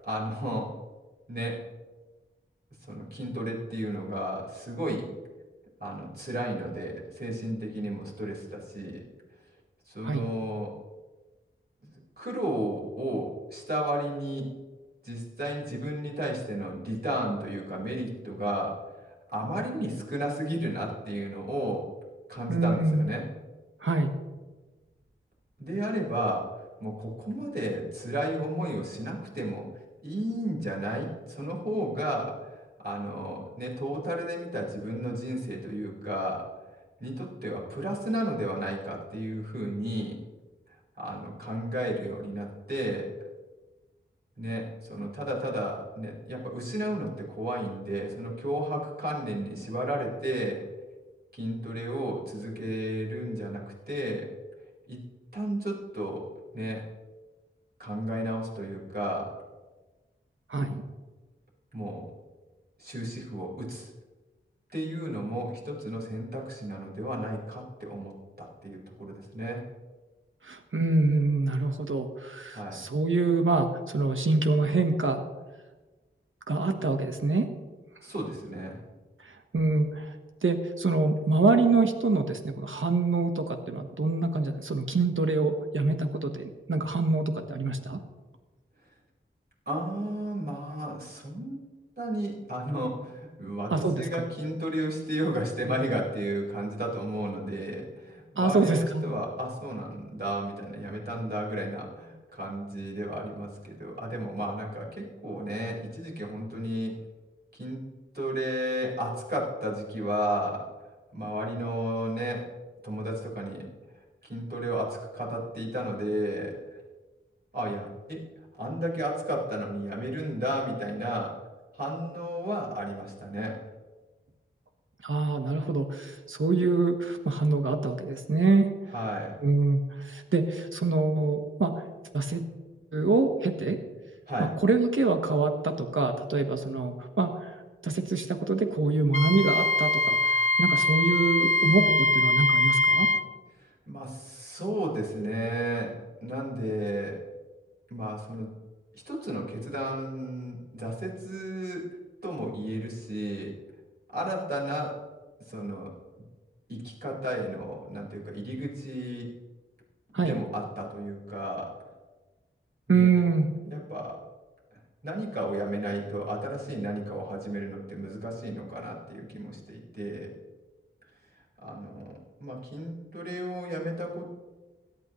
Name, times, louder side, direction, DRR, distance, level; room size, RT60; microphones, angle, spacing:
voice 1, 0.0-0.7 1.3-1.6 2.9-5.1 5.8-9.0 9.9-10.7 12.2-14.5 15.0-18.7 19.0-21.9 22.3-23.2 25.6-26.4 26.8-29.7 30.0-36.4 37.0-40.2 41.0-43.1 44.4-50.6 51.3-54.3 54.9-55.0 55.3-56.3 56.5-56.8 57.8-59.3 61.7-62.0 62.8-63.9 64.7-69.6 72.5-72.8 78.0-78.8 89.7-91.6 92.0-106.9 107.5-107.8 108.1-110.6 111.1-112.5 112.8-113.7 114.2-116.8 117.5-118.2 118.6-121.3 121.7-123.6 128.9-129.3 134.3-134.5 143.6-147.2 147.9-148.5 148.9-151.8 152.2-153.5 154.1-154.9 155.4-155.9 156.7-159.3 160.1-161.7 162.9-163.1 163.6-164.2 165.0-170.3 171.6-174.2, right 1 dB, 50° right, -4 dB, 4.5 m, -33 dB
voice 2, 22.5-23.0 23.8-24.1 60.5-60.8 70.4-75.2 76.5-77.5 79.2-80.1 80.4-88.0 93.7-94.0 98.4-99.0 125.0-128.7 129.4-131.7 132.1-132.4 132.9-133.8 134.4-137.6 137.8-143.1 160.1-160.3 162.9-163.5, right 3 dB, 75° right, 6 dB, 1.3 m, -26 dB
Wind instrument woodwind instrument, 139.1-143.2, left 2 dB, 80° left, 0.7 m, -23 dB
17.0 x 11.5 x 3.1 m, 1.2 s
wide cardioid pair, 40°, 21 cm